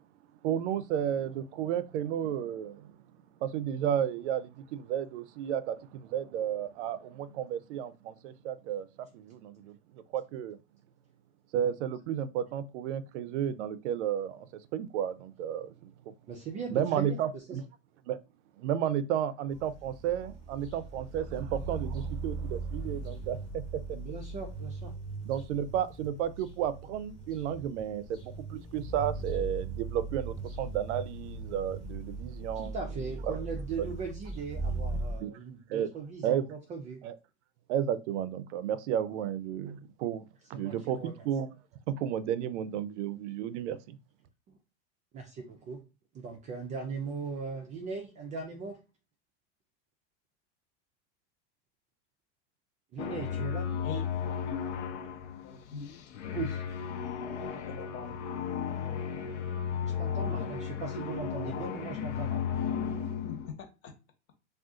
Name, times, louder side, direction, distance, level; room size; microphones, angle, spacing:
voice 1, 0.4-2.9 3.4-8.9 9.1-9.8 10.1-10.6 11.5-15.9 16.7-17.6 18.1-18.2 18.6-23.4 25.2-32.8 33.3-33.4 35.2-35.3 35.7-35.9 36.2-36.4 37.0-37.2 37.7-41.5 41.9-44.0, right 9 dB, 80° right, 0.5 m, -32 dB
voice 2, 16.3-17.6 23.9-24.9 32.6-37.0 39.1-39.2 40.5-41.2 44.5-44.6 45.1-45.8 46.1-48.8 52.9-53.7 56.3-56.6 60.0-62.4, right 4 dB, 20° right, 0.3 m, -39 dB
sound 1, 19.5-35.2, right 3 dB, 15° left, 0.9 m, -39 dB
Psychotic Didgeridoo, 53.0-63.5, left 7 dB, 75° left, 0.8 m, -34 dB
voice 3, 55.4-56.0 57.7-58.4 63.2-63.9, left 4 dB, 40° left, 1.0 m, -42 dB
2.4 x 2.4 x 3.6 m
supercardioid pair, 140°, 34 cm